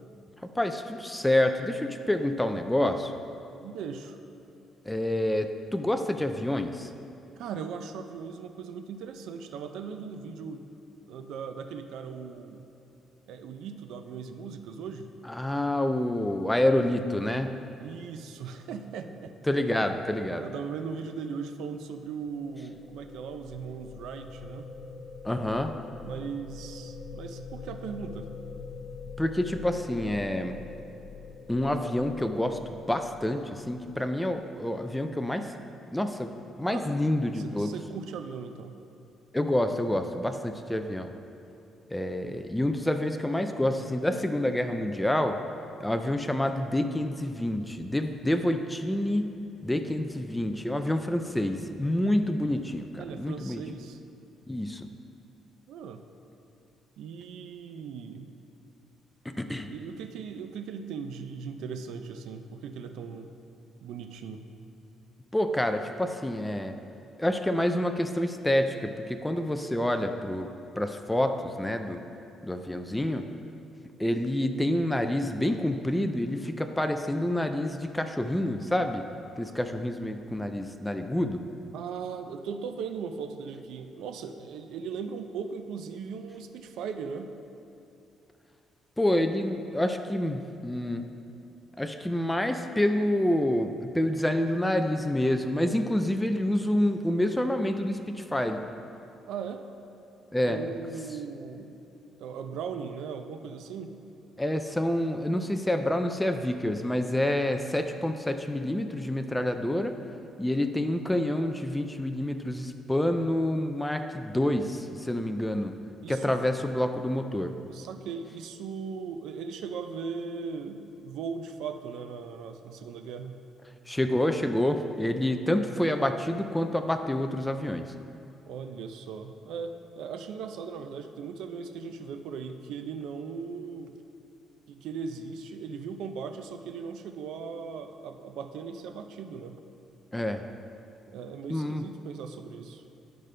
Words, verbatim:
Rapaz, tudo certo. Deixa eu te perguntar um negócio. Deixo. É, tu gosta de aviões? Cara, eu acho aviões uma coisa muito interessante. Tava até vendo um vídeo ah, da, daquele cara, o, é, o Lito, do Aviões e Músicas, hoje. Ah, o aerolito, né? Isso. Tô ligado, tô ligado. Eu tava vendo um vídeo dele hoje falando sobre o... Como é que é lá? Os irmãos Wright, né? Aham. Mas... Mas por que a pergunta? Porque, tipo assim, é um avião que eu gosto bastante, assim, que pra mim é o, o avião que eu mais, nossa, mais lindo de Você, você todos. curte avião, então? Eu gosto, eu gosto bastante de avião. É, e um dos aviões que eu mais gosto, assim, da Segunda Guerra Mundial é um avião chamado D quinhentos e vinte, De, Devoitine D quinhentos e vinte. É um avião francês, muito bonitinho, cara, Ele é muito francês? bonitinho. Isso. Ah. E... e o que que, o que que ele tem de, de interessante, assim? Por que que ele é tão bonitinho? Pô, cara, tipo assim, é, eu acho que é mais uma questão estética, porque quando você olha para as fotos, né, do, do aviãozinho, ele tem um nariz bem comprido e ele fica parecendo um nariz de cachorrinho, sabe? Aqueles cachorrinhos meio com nariz narigudo. Ah, eu tô, tô vendo uma foto dele aqui. Nossa, ele, ele lembra um pouco, inclusive, um Spitfire, né? Pô, ele, eu acho que, hum, acho que mais pelo, pelo design do nariz mesmo, mas inclusive ele usa um, o mesmo armamento do Spitfire. Ah, é? É. É o Browning, né? Alguma coisa assim? É, são, eu não sei se é Browning ou se é Vickers, mas é sete ponto sete milímetros de metralhadora e ele tem um canhão de vinte milímetros Hispano Mark dois, se eu não me engano, que Isso. atravessa o bloco do motor. Saquei. Isso, ele chegou a ver voo de fato, né, na, na Segunda Guerra? Chegou, chegou. Ele tanto foi abatido quanto abateu outros aviões. Olha só. É, é, acho engraçado, na verdade, que tem muitos aviões que a gente vê por aí que ele não... que, que ele existe, ele viu o combate, só que ele não chegou a, a, a bater nem ser abatido, né? É. É, é meio esquisito hum. pensar sobre isso.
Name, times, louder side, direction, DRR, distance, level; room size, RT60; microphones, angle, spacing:
voice 1, 0.4-3.2 4.9-6.9 15.2-17.6 19.5-20.5 25.2-25.7 29.2-30.6 31.5-35.5 35.9-37.7 39.3-41.1 41.9-45.4 45.8-49.3 49.6-53.6 54.5-54.9 59.3-59.7 65.3-66.7 67.2-72.0 72.4-73.3 74.0-79.1 79.4-81.4 89.0-91.0 91.8-98.6 100.3-100.6 104.4-109.9 110.4-115.7 116.1-117.5 123.9-127.9 140.1-140.4 141.5-141.9, left 1 dB, 5° left, 6 dB, 0.3 m, -28 dB
voice 2, 3.6-4.2 7.4-10.7 11.1-12.7 13.3-15.1 17.8-19.3 20.3-24.7 26.0-28.3 36.7-36.9 37.3-38.8 53.0-54.0 55.7-56.0 57.0-58.3 59.7-63.3 63.8-64.4 81.7-87.3 99.3-99.6 100.4-101.7 102.2-103.9 116.0-116.4 117.7-123.4 128.5-134.0 134.7-139.6 141.1-142.8, right 6 dB, 85° right, 7 dB, 0.4 m, -38 dB
sound 1, 22.1-34.2, left 4 dB, 80° left, 0.6 m, -44 dB
11.5 x 5.1 x 3.3 m, 2.7 s
cardioid pair, 135°, 0 cm